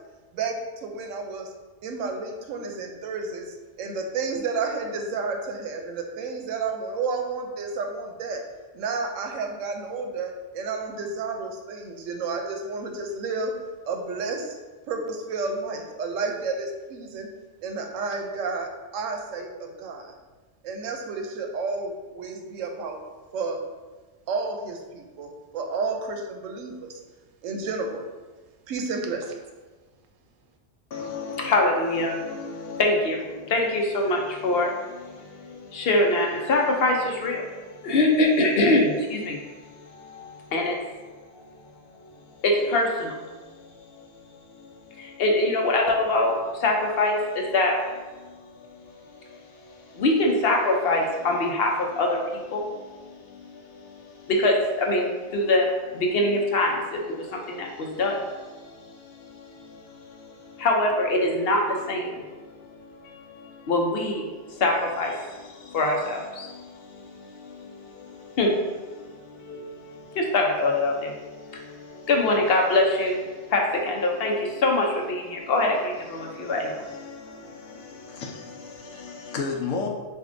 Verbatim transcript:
back to when I was in my late twenties and thirties, and the things that I had desired to have, and the things that I want, oh, I want this, I want that. Now I have gotten older, and I don't desire those things. You know, I just want to just live a blessed, purpose-filled life, a life that is pleasing in the eye God, eyesight of God. And that's what it should always be about for all his people, for all Christian believers in general. Peace and blessings. Hallelujah. Thank you. Thank you so much for sharing that. Sacrifice is real. Excuse me. And it's it's personal. And you know what I love about sacrifice is that we can sacrifice on behalf of other people. Because, I mean, through the beginning of times, it was something that was done. However, it is not the same when we sacrifice for ourselves. Hmm. Just thought I'd throw it out there. Good morning. God bless you, Pastor Kendall. Thank you so much for being here. Go ahead and read the room if you like. Good morning.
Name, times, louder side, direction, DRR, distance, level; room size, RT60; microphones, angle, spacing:
voice 1, 0.3-1.5 1.8-8.4 8.7-13.5 13.8-14.6 14.9-17.3 17.6-20.1 20.6-23.0 23.3-23.6 24.3-27.0 27.4-28.0 28.7-29.4, right 4 dB, 90° right, 4 dB, 1.0 m, -31 dB
voice 2, 30.9-39.6 39.8-40.8 41.2-41.4 42.4-43.3 44.6-78.2 78.7-79.3, left 2 dB, 60° left, 1 dB, 0.8 m, -25 dB
voice 3, 78.1-79.9, left 4 dB, 85° left, 2 dB, 1.0 m, -32 dB
6.0 x 2.5 x 2.6 m, 1.3 s
omnidirectional pair, 1.3 m